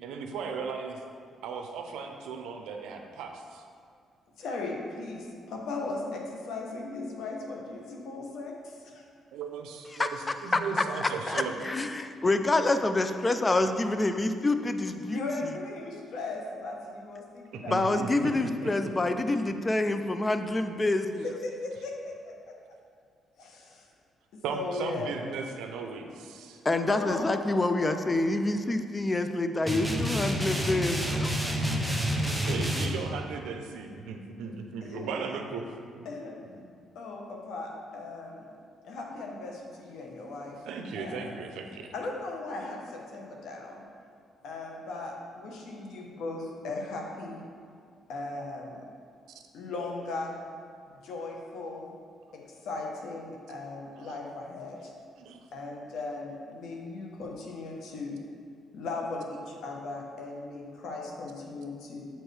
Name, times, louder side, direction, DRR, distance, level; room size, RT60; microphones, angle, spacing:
voice 1, 0.0-1.0 1.4-3.6 9.3-11.7 15.0-15.1 17.5-18.9 24.4-26.6 31.6-31.7 32.4-35.6 36.0-36.1 36.4-36.5 40.7-41.9 54.0-54.1 55.2-55.4, right 5 dB, 90° right, 4 dB, 0.6 m, -37 dB
voice 2, 4.4-9.0 15.1-18.9 21.2-22.8 23.4-23.9 24.3-25.1 26.9-28.0 34.9-35.1 36.0-36.4 36.9-38.5 38.8-40.6 40.9-41.4 41.9-43.8 44.4-47.4 48.1-48.8 49.5-50.4 50.9-51.9 52.3-54.9 55.5-58.2 58.7-62.0, left 3 dB, 80° left, 0 dB, 0.9 m, -38 dB
voice 3, 11.3-15.2 17.7-21.3 26.7-31.4, left 2 dB, 25° left, 8 dB, 0.4 m, -27 dB
sound 1, 29.7-32.9, equal, ahead, 0.7 m, -28 dB
7.6 x 4.5 x 3.3 m, 2.2 s
cardioid pair, 90°, 0 cm